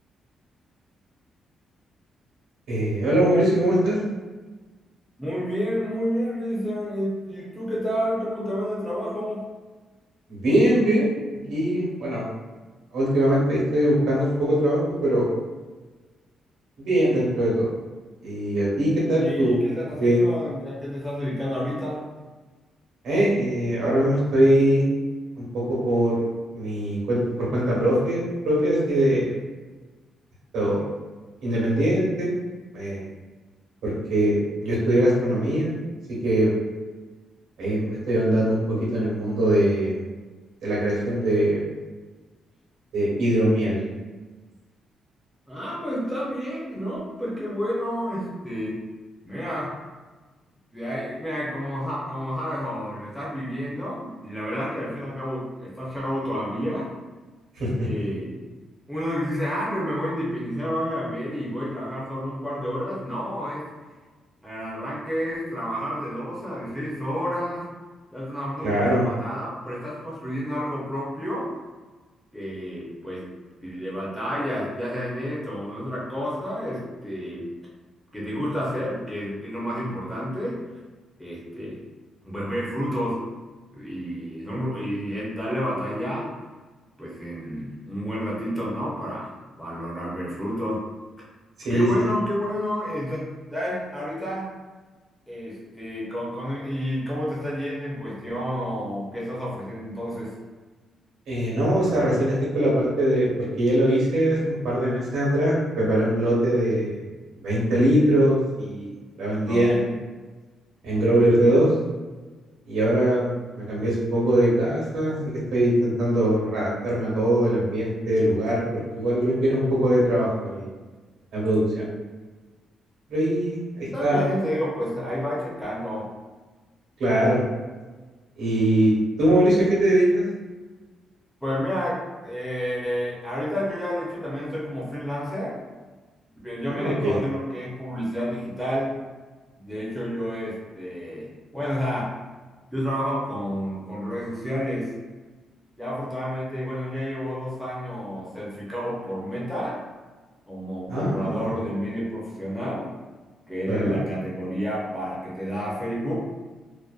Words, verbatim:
Eh, hola Mauricio, ¿cómo estás? Muy bien, muy bien, Cristian. ¿Y, y tú qué tal? ¿Cómo te va en el trabajo? Bien, bien. Aquí, bueno, últimamente estoy buscando un poco de trabajo, pero bien dentro de todo. ¿Y a ti qué tal ¿Y tú? qué estás ¿Qué? haciendo? ¿A qué te estás dedicando ahorita? Eh, eh, ahora mismo estoy un poco por mi cuen- por cuenta propia, propia así de esto independiente, eh, porque yo estudié gastronomía, así que eh, estoy andando un poquito en el mundo de, de la creación de, de hidromiel. Ah, pues está bien, ¿no? Pues qué bueno, este, mira, de ahí- mira, como, sa- como sabes o donde estás viviendo, y la verdad que al fin y al cabo estás chavo todavía, eh, uno dice, ah, pues me voy a independizar, voy a ver y voy a trabajar solo un par de horas. No, es al arranque es trabajar de dos a dieciséis horas, darte una muy buena Claro. patada, pero estás construyendo algo propio que, pues, si le batallas, ya sea en esto o en otra cosa, este, que te gusta hacer, que es lo más importante, este, pues ver frutos y, son, y es darle batalla, pues, en un buen ratito, ¿no? Para, para lograr ver frutos. Qué Sí, sí, bueno, qué bueno. Entonces, ya ahorita. Este, con, con- ¿y cómo te está yendo en cuestión o qué estás ofreciendo entonces? Eh, no, o sea, recién estoy con la parte de, porque ya lo hice hace un par de meses atrás, preparé un lote de veinte litros y la vendía Ok. en, en growlers de dos y ahora me cambié hace poco de casa, así que estoy intentando readaptarme a todo el ambiente, el lugar, porque igual requiere un poco de trabajo el- la producción. Pero ahí, ahí Está está, bien, te digo, pues ahí va checando. claro. ¿Y tú, Mauricio, a qué te dedicas? Pues mira, eh, ahorita yo ya de hecho también estoy como freelancer. Bien, yo me Ah, dedico a ok. hacer lo que es publicidad digital. De hecho, yo este, bueno, o sea, yo trabajo con, con redes sociales. Ya afortunadamente, bueno, ya llevo dos años certificado por Meta como Ah, comprador de medio profesional, que es de la claro. categoría para que te da Facebook.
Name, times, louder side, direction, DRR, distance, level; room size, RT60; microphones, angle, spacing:
voice 1, 2.7-4.0 10.3-11.1 11.5-12.3 12.9-15.3 16.8-17.7 18.2-19.6 20.0-20.2 23.0-24.9 25.5-26.3 26.5-29.3 30.5-30.8 31.4-32.3 32.7-33.0 33.8-35.7 36.1-36.5 37.6-40.0 40.6-41.6 42.9-43.8 57.6-57.7 68.6-69.0 91.6-92.1 101.3-103.3 103.6-106.9 107.4-108.9 109.2-109.9 110.8-111.7 112.7-113.3 113.5-118.6 119.0-120.7 121.3-121.9 123.1-124.3 127.0-127.4 128.4-128.9 129.2-130.2 136.7-137.2 150.9-151.5 153.7-154.0, right 1 dB, 75° right, -6 dB, 1.0 m, -22 dB
voice 2, 5.2-9.4 19.1-22.1 45.5-48.8 49.2-49.7 50.7-56.9 57.8-58.4 58.9-63.7 64.4-67.7 68.1-71.5 72.3-73.2 73.6-77.5 78.1-80.8 81.2-81.8 82.2-83.2 83.7-86.3 87.0-89.3 89.6-90.8 91.7-94.5 95.3-100.4 109.5-109.8 123.8-126.1 131.4-135.6 136.3-138.9 139.6-142.1 142.7-144.9 145.8-149.8 150.5-152.9 153.5-156.1, equal, 5° left, -7 dB, 0.5 m, -30 dB
2.5 x 2.1 x 2.3 m, 1.3 s
cardioid pair, 170°, 0 cm